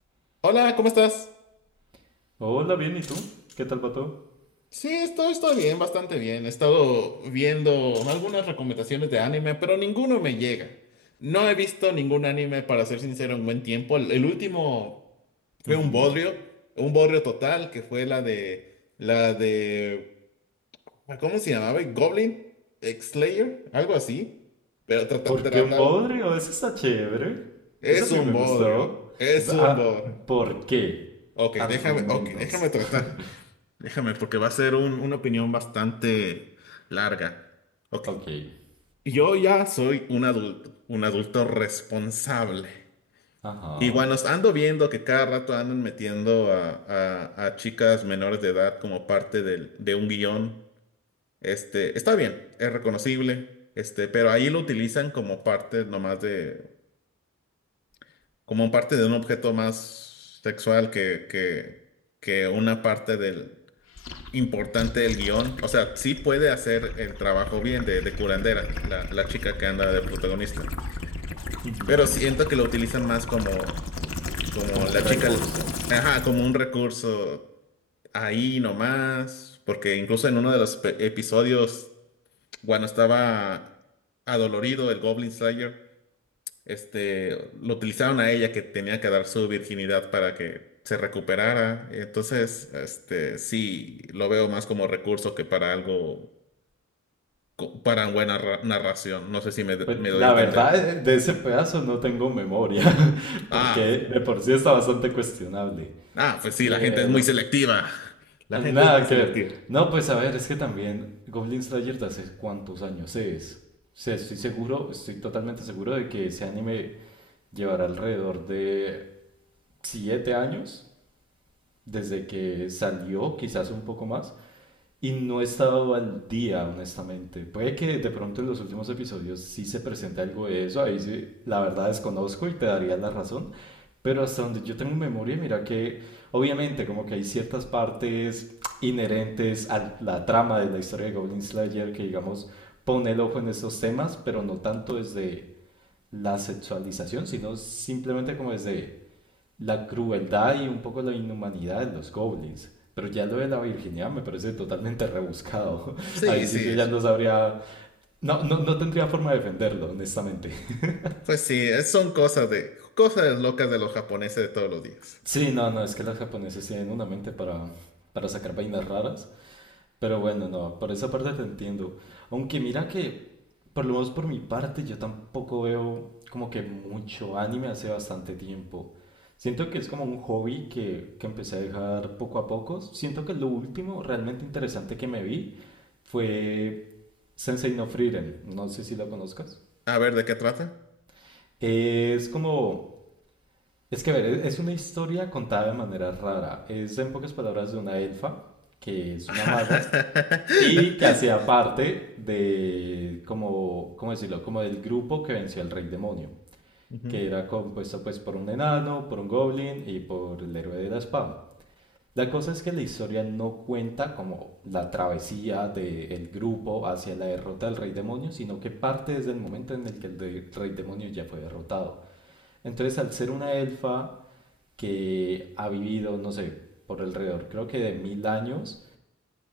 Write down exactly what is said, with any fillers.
Hola, ¿cómo estás? Hola, bien, ¿y tú? ¿Qué tal va todo? Sí, estoy, estoy bien, bastante bien. He estado viendo algunas recomendaciones de anime, pero ninguno me llega. No he visto ningún anime, para ser sincero, en buen tiempo. El, el último fue un Ujú. bodrio, un bodrio total, que fue la de, la de, ¿cómo se llamaba? Goblin X Slayer, algo así. Pero trata- ¿Por qué un trataba, bodrio? Eso está chévere. Eso es sí un me bodrio, gustó. es un bodrio. Ah, ¿por qué? Ok, déjame, ok, déjame Argumentos. tratar. Déjame, porque va a ser un- una opinión bastante larga. Ok, Ok. yo ya soy un adulto, un adulto responsable. Y Ajá. bueno, ando viendo que cada rato andan metiendo a, a- a chicas menores de edad como parte del- de un guión. Este, está bien, es reconocible, este, pero ahí lo utilizan como parte nomás de, como parte de un objeto más sexual que, que, que una parte del importante el guión. O sea, sí puede hacer el trabajo bien de, de curandera, la, la chica que anda de protagonista. Pero siento que lo utilizan más como, como Como un la chica, recurso. ajá, como un recurso ahí nomás. Porque incluso en uno de los pe- episodios, cuando estaba adolorido el Goblin Slayer, este, lo utilizaron a ella que tenía que dar su virginidad para que se recuperara. Entonces, este, sí, lo veo más como recurso que para algo, co- para buena ra- narración. No sé si me, me Pues doy a la verdad, entender. de ese pedazo no tengo memoria, porque Ah, de por sí está bastante cuestionable. ah, pues sí, la gente es muy Pero selectiva. La gente es muy nada que selectiva. ver. No, pues a ver, es que también Goblin Slayer de hace cuántos años es. O sea, estoy seguro, estoy totalmente seguro de que ese anime llevará alrededor de siete años desde que salió, quizás un poco más. Y no he estado al día, honestamente. Puede que de pronto en los últimos episodios sí se presente algo de eso. Ahí sí, la verdad desconozco y te daría la razón. Pero hasta donde yo tengo memoria, mira que obviamente como que hay ciertas partes inherentes a la trama de la historia de Goblin Slayer que digamos pone el ojo en estos temas, pero no tanto desde la sexualización, sino simplemente como desde la crueldad y un poco la inhumanidad de los goblins. Pero ya lo de la virginidad me parece totalmente rebuscado. Sí, Ahí sí yo sí. ya no sabría. No, no, no tendría forma de defenderlo, honestamente. Pues sí, es- son cosas de, cosas locas de los japoneses de todos los días. Sí, no, no, es que los japoneses tienen una mente para, para sacar vainas raras. Pero bueno, no, por esa parte te entiendo. Aunque mira que, por lo menos por mi parte, yo tampoco veo como que mucho anime hace bastante tiempo. Siento que es como un hobby que, que empecé a dejar poco a poco. Siento que lo último realmente interesante que me vi fue Sensei no Frieren. No sé si lo conozcas. A ver, ¿de qué trata? Es como es que, a ver, es una historia contada de manera rara. Es en pocas palabras de una elfa, que es una maga, y que hacía parte de, como, ¿cómo decirlo? Como del grupo que venció al rey demonio, que Ujú. era compuesto pues por un enano, por un goblin y por el héroe de la espada. La cosa es que la historia no cuenta como la travesía del grupo hacia la derrota del rey demonio, sino que parte desde el momento en el que el de- rey demonio ya fue derrotado. Entonces, al ser una elfa que ha vivido, no sé, por alrededor, creo que de mil años,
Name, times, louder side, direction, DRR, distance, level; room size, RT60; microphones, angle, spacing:
voice 1, 0.4-1.2 4.7-10.7 11.2-14.9 15.7-16.3 16.8-18.6 19.0-20.0 21.1-22.3 22.8-24.3 24.9-25.9 27.8-28.9 29.2-30.0 31.4-33.0 33.8-36.4 36.6-37.3 37.9-38.0 39.1-40.5 40.9-42.8 43.8-50.5 51.4-53.4 53.8-56.6 58.5-61.7 62.2-63.5 64.3-70.7 71.9-73.7 74.5-75.4 75.9-77.4 78.1-81.8 82.6-83.6 84.3-85.7 86.7-90.6 90.9-96.2 97.6-100.6 103.5-103.9 106.2-108.1 108.5-109.5 156.2-156.8 161.3-162.7 163.0-165.1 189.9-190.7 199.3-200.7 201.0-201.1 206.9-207.2, left 5 dB, 50° left, 10 dB, 0.4 m, -24 dB
voice 2, 2.4-3.2 3.6-4.1 15.7-16.1 25.3-27.4 27.9-28.9 29.4-29.8 30.3-31.0 31.6-33.3 38.1-38.4 43.4-44.0 71.6-72.2 74.7-75.7 99.9-105.9 106.6-107.2 108.5-109.3 109.7-113.5 114.0-116.9 117.5-119.0 119.8-120.8 121.9-124.3 125.0-138.4 138.8-145.4 146.1-148.9 149.6-152.7 153.0-157.9 158.2-161.1 165.3-167.7 168.1-169.8 170.0-173.1 173.8-176.0 176.3-178.8 179.4-185.7 186.1-186.7 187.4-189.5 191.2-192.8 193.9-198.3 198.9-199.8 200.6-206.3 207.1-211.3 212.2-221.9 222.6-224.1 224.8-226.5 226.9-228.7, right 1 dB, 25° right, 4 dB, 0.9 m, -27 dB
sound 1, 3.0-3.6 5.4-5.9 7.9-8.3, left 2 dB, 5° left, 1.8 m, -41 dB
Gurgling / Liquid, 64.0-76.5, left 3 dB, 90° left, 0.7 m, -32 dB
17.0 x 9.3 x 2.3 m, 0.84 s
head